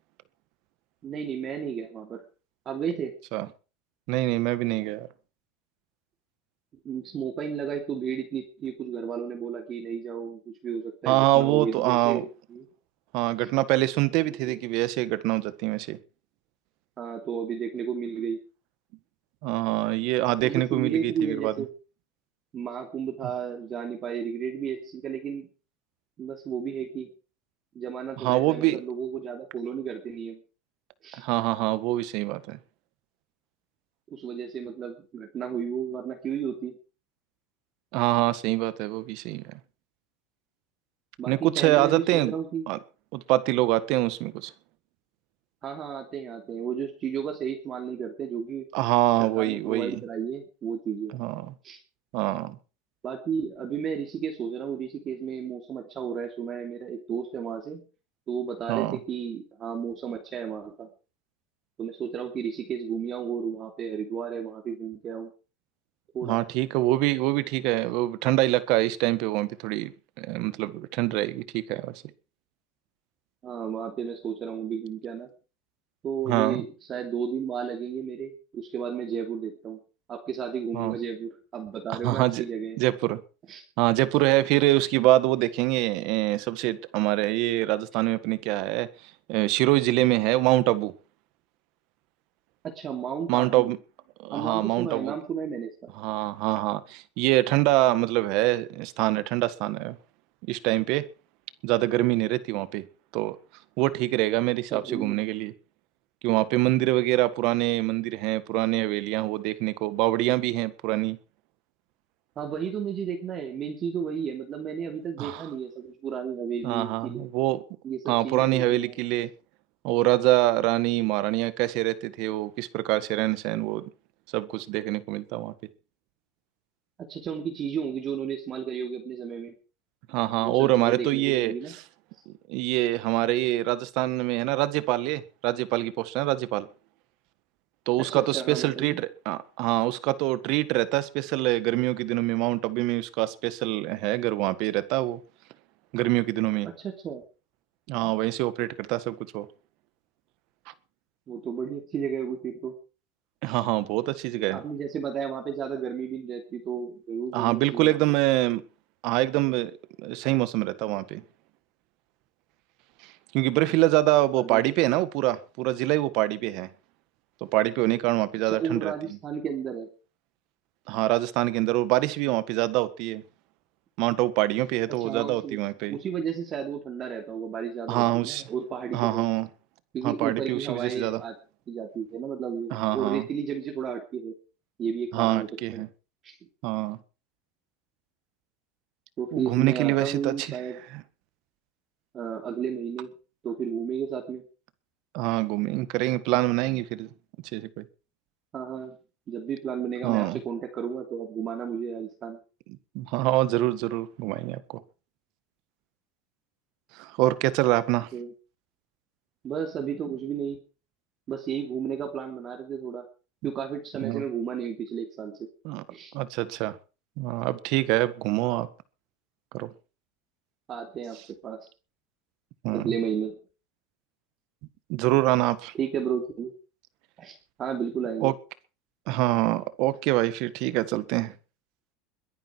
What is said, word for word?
नहीं नहीं, मैं नहीं गया वहां पर। आप गए थे? अच्छा। नहीं नहीं, मैं भी नहीं गया। मौका ही नहीं लगा, एक तो भीड़ इतनी थी, कुछ घर वालों ने बोला कि नहीं जाओ, कुछ भी हो सकता है, हाँ हाँ, घटना हो, वो ये तो सब हाँ। ऐसे। हाँ, घटना पहले सुनते भी थे कि भी ऐसे घटना हो जाती है वैसे। हाँ, तो अभी देखने को मिल गई। हाँ हाँ, ये हाँ और देखने कुछ को मिल गई रिग्रेट थी भी है, फिर बाद जैसे में। महाकुंभ था, जा नहीं पाए, रिग्रेट भी है इस चीज का, लेकिन बस वो भी है कि जमाना थोड़ा हाँ वो ऐसा है, भी। मतलब लोगों को ज्यादा फॉलो नहीं करते नियम। हाँ हाँ हाँ, वो भी सही बात है। उस वजह से मतलब घटना हुई वो, वरना क्यों ही होती। हाँ हाँ, सही बात है, वो भी सही है। नहीं, बाकी कुछ है, टाइम आ मैं भी जाते हैं। सोच रहा हूँ कि आ- उत्पाती लोग आते हैं उसमें कुछ। हाँ हाँ, आते हैं आते हैं, वो जो चीजों का सही इस्तेमाल नहीं करते, जो कि हाँ, सरकार ने वही वही। प्रोवाइड कराई है वो चीजें। हाँ हाँ। बाकी अभी मैं ऋषिकेश सोच रहा हूँ, ऋषिकेश में मौसम अच्छा हो रहा है, सुना है, मेरा एक दोस्त है वहां से, तो वो बता रहे थे हाँ कि हाँ मौसम अच्छा है वहाँ का। तो मैं सोच रहा हूँ कि ऋषिकेश घूम आऊँ, और वहाँ पे हरिद्वार है, वहाँ पे घूम के आऊँ थोड़ा। हाँ, ठीक है, वो भी वो भी ठीक है, वो ठंडा इलाका है इस टाइम पे, वहाँ पे थोड़ी अ, मतलब ठंड रहेगी, ठीक है वैसे। हाँ, वहाँ पे मैं सोच रहा हूँ भी घूम के आना। तो अभी हाँ शायद दो दिन वहाँ लगेंगे मेरे, उसके बाद मैं जयपुर देखता हूँ। आपके साथ ही हाँ घूमूंगा जयपुर, आप बता रहे हो हाँ ना हाँ, ज- अच्छी जगह है। जयपुर। हाँ, जयपुर है, फिर उसके बाद वो देखेंगे अ, सबसे हमारे ये राजस्थान में अपने क्या है, अ, सिरोही जिले में है माउंट आबू। अच्छा, माउंट माउंट आबू। आबू। हाँ, हाँ, नाम तो सुना माउंट है, आबू। नाम सुना है मैंने इसका। हाँ हाँ हाँ, ये ठंडा मतलब है, स्थान है, ठंडा स्थान है इस टाइम पे। ज़्यादा गर्मी नहीं रहती वहाँ पे, तो वो ठीक रहेगा मेरे अच्छा, हिसाब से तो घूमने के लिए। कि वहाँ पे मंदिर वगैरह, पुराने मंदिर हैं, पुराने हवेलियाँ वो देखने को, बावड़ियाँ भी हैं पुरानी। हाँ, वही तो मुझे देखना है, मेन चीज तो वही है, मतलब मैंने अभी तक देखा नहीं है सब कुछ, पुरानी हाँ हवेली हाँ, किले, वो। ये सब हाँ, चीजें पुरानी हवेली, देखना है। किले। और राजा रानी महारानियाँ कैसे रहते थे, वो किस प्रकार से रहन सहन, वो सब कुछ देखने को मिलता वहाँ पे। अच्छा अच्छा, उनकी चीजें होंगी जो उन्होंने इस्तेमाल करी होगी अपने समय में, हाँ हाँ, वो और सब चीजें हमारे तो देखने को ये मिलेंगी ना। ये हमारे ये राजस्थान में है ना राज्यपाल, ये राज्यपाल की पोस्ट है ना, राज्यपाल। तो अच्छा उसका तो अच्छा, हाँ स्पेशल ट्रीट। बताइए। हाँ, उसका तो ट्रीट रहता है स्पेशल गर्मियों के दिनों में, माउंट आबू में उसका स्पेशल है घर, वहाँ पे रहता है वो गर्मियों के दिनों में। अच्छा अच्छा, हाँ, वहीं से ऑपरेट करता है सब कुछ वो। वो तो बड़ी अच्छी जगह है वो फिर तो। हाँ हाँ, बहुत अच्छी जगह है। आपने जैसे बताया वहाँ पे ज्यादा गर्मी भी नहीं रहती, तो जरूर हाँ घूमना चाहिए बिल्कुल, वहाँ एकदम पे। अ, हाँ एकदम अ, सही मौसम रहता है वहाँ पे। क्योंकि बर्फीला ज़्यादा, वो अभी पहाड़ी पे है ना, वो पूरा पूरा जिला ही वो पहाड़ी पे है। तो पहाड़ी पे होने के कारण वहाँ पे अच्छा, ज़्यादा वो ठंड रहती है। राजस्थान के अंदर है। हाँ, राजस्थान के अंदर, और बारिश भी वहाँ पे ज़्यादा होती है। माउंट आबू पहाड़ियों पे है तो वो अच्छा हाँ, ज़्यादा उस होती है वहाँ पे। उसी वजह से शायद वो ठंडा रहता होगा, बारिश ज्यादा हाँ होती है ना, उस और पहाड़ी पे हाँ है, हाँ हाँ, क्योंकि पहाड़ी पे ऊपर की उसी वजह से हवाएं ज़्यादा। आती जाती है ना, मतलब ये, हाँ और हाँ रेतीली जगह से थोड़ा हटके है, ये भी एक हाँ, कारण हो अटके सकता है। हैं। हाँ, तो वो फिर घूमने मैं के लिए आता वैसे तो हूँ अच्छी। शायद अ, अगले महीने, तो फिर घूमेंगे साथ में। हाँ, घूमेंगे, करेंगे, प्लान बनाएंगे फिर अच्छे से कोई। हाँ हाँ, जब भी प्लान बनेगा मैं आपसे हाँ कांटेक्ट करूंगा, तो आप घुमाना मुझे राजस्थान। हाँ हाँ, जरूर जरूर घुमाएंगे आपको। और क्या चल रहा है अपना। तो बस अभी तो कुछ भी नहीं, बस यही घूमने का प्लान बना रहे थे थोड़ा, क्यों काफी समय से हाँ, मैं घूमा नहीं हूँ पिछले एक साल से। हाँ, अच्छा अच्छा। हाँ, अब ठीक है, अब घूमो आप, करो। आते हैं आपके पास अगले हाँ, महीने। जरूर आना आप। ठीक है ब्रो, चलिए। हाँ बिल्कुल आएंगे। ओके। हाँ, ओके भाई, फिर ठीक है, चलते हैं।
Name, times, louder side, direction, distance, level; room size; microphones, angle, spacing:
voice 1, 1.0-2.2 2.6-3.1 6.8-12.7 13.4-13.5 14.2-14.6 17.0-18.4 20.4-21.7 22.5-25.5 26.2-27.1 27.7-30.4 31.0-31.2 34.1-36.8 41.2-42.7 45.6-48.7 49.2-51.2 51.6-51.8 53.0-57.8 58.3-60.9 61.8-65.3 66.1-66.4 73.4-75.3 76.0-79.8 80.1-82.8 83.5-83.6 92.6-93.7 94.3-95.9 104.7-105.2 112.4-117.2 117.8-118.9 127.1-129.5 130.4-131.7 138.1-139.0 146.8-147.2 151.3-152.8 153.5-153.6 154.5-158.0 164.4-164.6 168.5-169.9 175.0-175.6 175.9-179.3 179.9-181.3 181.7-184.3 184.8-185.8 186.2-186.4 189.2-190.8 192.1-193.1 193.4-194.4 195.3-195.4 198.5-199.0 199.3-202.4 208.1-208.3 209.4-210.6 211.3-213.0 213.4-215.5 215.9-216.1 220.7-221.2 221.4-221.6 222.7-223.4 225.7-226.5 227.2-228.3, right 7 dB, 30° right, 2.9 m, -33 dB
voice 2, 4.1-5.1 11.1-12.2 13.1-16.0 19.4-21.5 28.2-28.8 31.2-32.6 37.9-39.6 41.3-42.3 42.7-42.8 43.1-44.5 48.7-50.0 51.1-51.5 52.1-52.6 58.7-59.0 66.2-71.9 76.3-76.6 80.7-81.0 81.9-82.4 82.8-83.2 83.8-88.9 89.3-90.9 93.3-93.8 94.2-95.2 96.0-100.0 100.5-101.1 101.6-102.9 103.1-103.4 103.8-105.5 106.2-111.2 115.2-115.5 116.6-117.6 118.1-119.3 119.8-123.9 124.3-125.5 130.1-131.5 132.3-136.7 137.9-145.2 145.9-146.7 147.9-149.5 150.7-150.8 153.4-154.6 157.3-158.6 159.0-161.2 163.3-166.7 167.4-169.2 170.9-173.2 174.0-176.0 177.9-178.4 178.9-179.5 180.0-181.2 182.7-183.2 185.1-185.9 186.6-187.0 189.3-190.6 190.9-191.0 195.1-197.1 197.5-197.8 200.0-200.4 203.0-204.8 207.0-208.1 214.0-214.2 215.6-215.8 216.1-216.8 217.2-218.7 219.5-219.7 222.6-222.9 224.9-225.7 228.2-228.3 229.1-231.3, right 18 dB, 60° right, 1.6 m, -25 dB
22.0 x 10.5 x 4.7 m
supercardioid pair, 140°, 0 cm